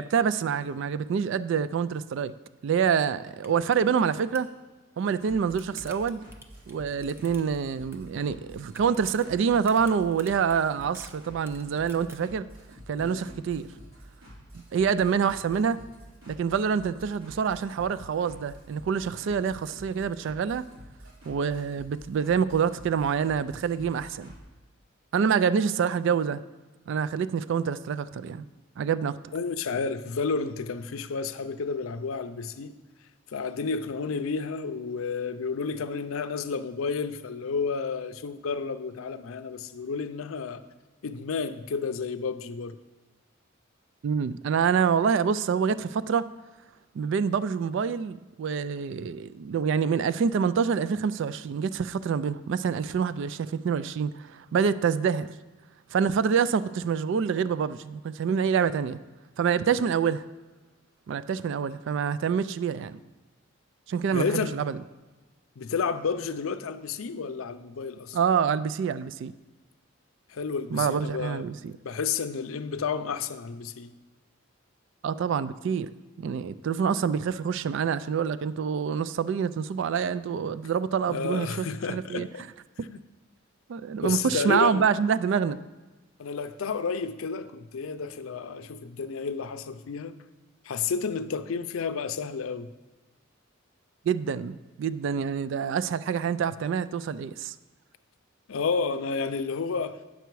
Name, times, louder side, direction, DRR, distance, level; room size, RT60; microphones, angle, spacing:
voice 1, 0.0-2.3 2.6-4.5 5.0-6.2 6.7-12.4 12.9-13.7 14.7-15.8 16.3-20.7 21.3-24.3 25.1-26.4 26.9-28.5 28.8-29.2 44.0-46.3 47.0-55.3 55.9-59.0 59.4-60.2 61.1-63.0 63.9-64.8 68.1-69.3 70.7-71.7 75.0-75.9 76.2-82.3 83.7-85.6 94.1-97.5, right 6 dB, 60° right, 15 dB, 0.3 m, -26 dB
sound 1, 3.3-3.8 4.0-4.5 5.1-7.7 7.9-8.3 8.6-12.2, right 1 dB, 10° right, 0.6 m, -50 dB
sound 2, 5.0-24.4, equal, 85° right, 3.0 m, -49 dB
voice 2, 29.3-32.7 33.3-40.6 41.0-42.8 59.7-59.8 64.1-64.6 65.6-68.2 70.3-71.4 71.8-73.9 81.1-82.4 82.8-83.0 84.0-84.9 86.2-90.2 90.6-92.7 98.5-100.0, left 5 dB, 80° left, 11 dB, 0.5 m, -31 dB
9.1 x 6.8 x 4.6 m, 1.2 s
head